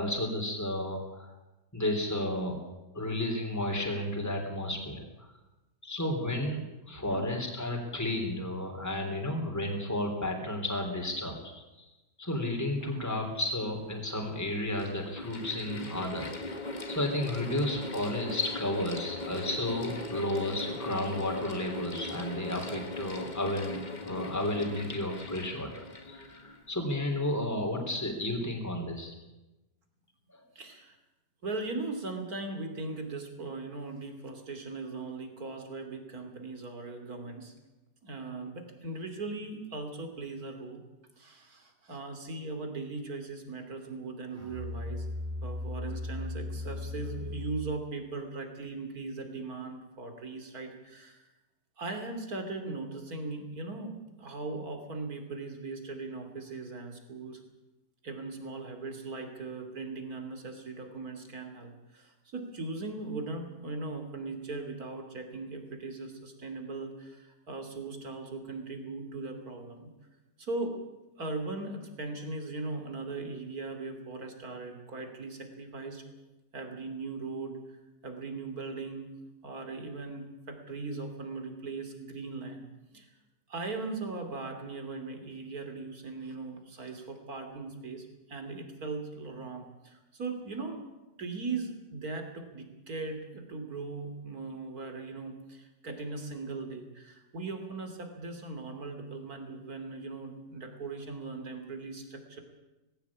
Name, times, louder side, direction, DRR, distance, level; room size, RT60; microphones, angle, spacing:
voice 1, 0.0-1.3 1.7-2.6 2.9-5.3 5.8-11.3 11.7-11.9 12.2-16.3 16.9-25.7 26.0-29.1 30.3-30.4, left 1 dB, 10° left, 2 dB, 3.3 m, -32 dB
voice 2, 12.8-13.1 17.5-17.7 30.6-31.0 31.4-37.5 38.0-40.8 41.2-45.1 45.4-51.2 51.8-57.4 58.0-69.9 70.4-70.8 71.2-76.0 76.5-79.1 79.4-82.7 82.9-83.1 83.5-90.8 91.2-102.4, right 3 dB, 60° right, 5 dB, 3.5 m, -39 dB
Mechanical fan, 13.5-13.6 14.4-27.1, left 2 dB, 30° left, 1.6 m, -40 dB
Musical instrument, 44.3-47.8, left 2 dB, 30° right, 3.0 m, -37 dB
19.0 x 16.0 x 8.5 m, 1.0 s
omnidirectional pair, 1.8 m